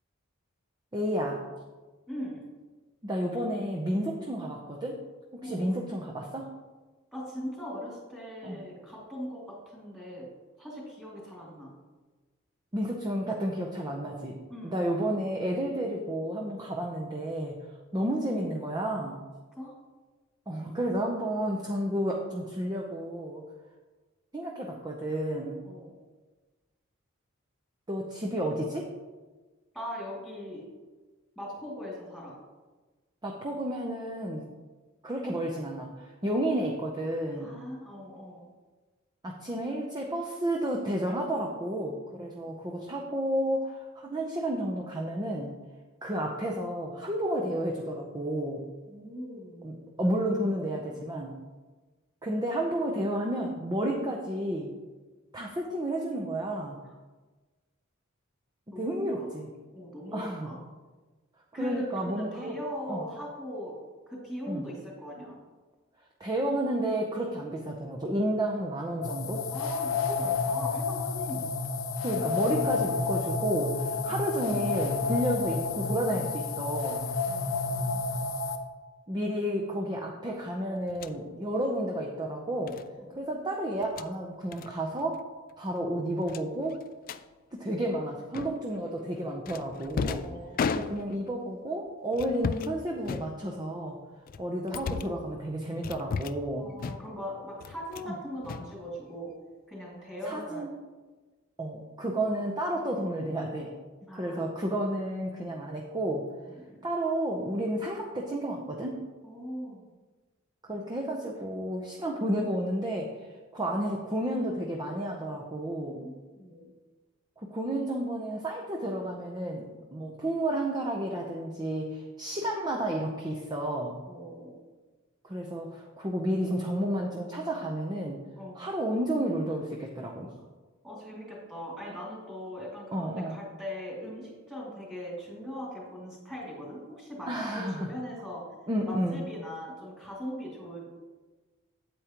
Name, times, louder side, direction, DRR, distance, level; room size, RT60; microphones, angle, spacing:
voice 1, 0.9-1.4 3.0-5.0 5.3-6.5 8.4-8.6 12.7-14.3 14.6-17.5 17.9-19.2 20.5-23.4 24.3-25.6 27.9-28.8 33.2-34.5 35.0-37.6 39.2-45.5 46.0-48.6 49.6-51.4 52.2-54.7 55.3-56.8 58.8-59.5 60.1-60.5 61.5-62.5 62.9-63.0 64.5-64.7 66.2-69.4 72.0-77.0 79.1-82.8 83.2-85.2 85.6-86.8 87.6-90.2 90.7-94.0 94.4-96.7 100.3-100.7 101.6-103.7 104.1-106.2 106.8-109.0 110.6-113.1 113.5-116.0 117.4-119.7 119.9-124.0 125.2-128.2 128.6-130.3 132.9-133.4 137.3-137.9 138.7-139.2, right 1 dB, 20° right, -1 dB, 0.7 m, -31 dB
voice 2, 2.1-2.4 5.4-5.7 7.1-10.3 10.6-11.7 14.5-14.8 19.6-19.7 25.6-25.9 29.7-30.7 31.4-32.3 36.2-36.4 37.3-38.5 42.1-42.5 48.9-49.8 56.8-56.9 58.7-58.9 59.2-59.3 59.7-60.6 61.5-63.8 64.1-65.4 69.5-71.5 73.9-74.2 77.2-78.1 83.0-83.2 90.1-90.9 96.5-99.3 99.7-100.6 104.1-104.4 106.5-106.8 109.2-109.8 115.9-116.7 124.0-124.6 128.4-128.7 130.8-138.4 138.9-140.9, equal, ahead, -5 dB, 2.6 m, -40 dB
sound 1, 69.0-78.6, left 4 dB, 70° left, 0.7 m, -30 dB
sound 2, 80.9-81.2 82.7-82.9 83.7-84.1 84.5-84.7 85.0-85.2 85.5-85.6 86.3-87.2 88.3-88.8 89.5-91.3 92.1-92.8 93.0-93.8 94.3-95.2 95.8-96.5 96.8-97.3 97.6-98.1 98.4-99.3, left 5 dB, 40° left, 0.3 m, -35 dB
8.6 x 8.5 x 3.0 m, 1.3 s
head